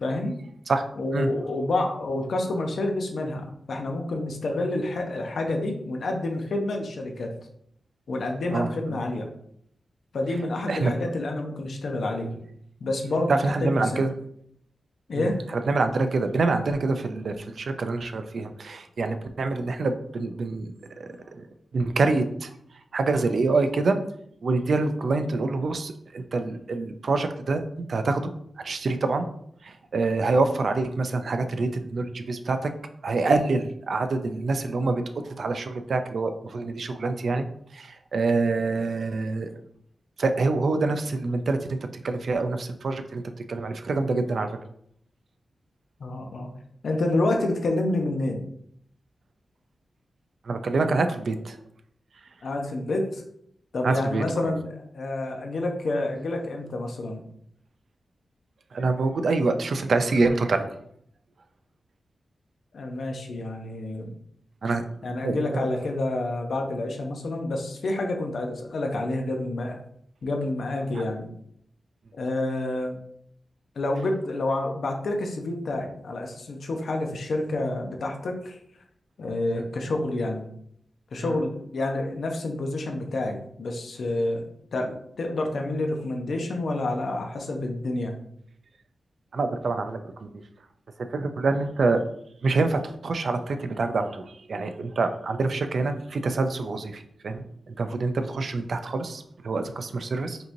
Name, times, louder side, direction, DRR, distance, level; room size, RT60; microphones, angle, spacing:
voice 1, 0.0-0.4 1.0-7.4 8.1-9.3 10.1-12.4 12.8-14.0 15.1-15.4 46.0-46.5 46.8-48.4 52.4-53.2 53.7-57.2 62.7-64.1 65.0-69.8 70.2-71.3 72.2-73.0 73.8-78.6 79.2-80.5 81.1-88.1, left 2 dB, 70° left, 3 dB, 0.7 m, -28 dB
voice 2, 8.5-9.0 10.7-10.9 13.3-14.1 15.1-21.5 21.7-22.5 22.9-24.0 24.4-28.3 28.6-29.3 29.6-32.7 33.0-37.5 37.7-39.5 40.2-41.8 42.0-43.2 43.5-44.5 50.4-51.6 53.8-54.5 58.7-60.8 64.6-64.9 65.2-65.7 70.9-71.0 79.5-79.6 81.2-81.3 89.3-90.3 91.1-92.0 92.4-100.4, right 3 dB, 65° right, 8 dB, 0.4 m, -26 dB
5.2 x 3.0 x 2.6 m, 0.69 s
wide cardioid pair, 90°, 0 cm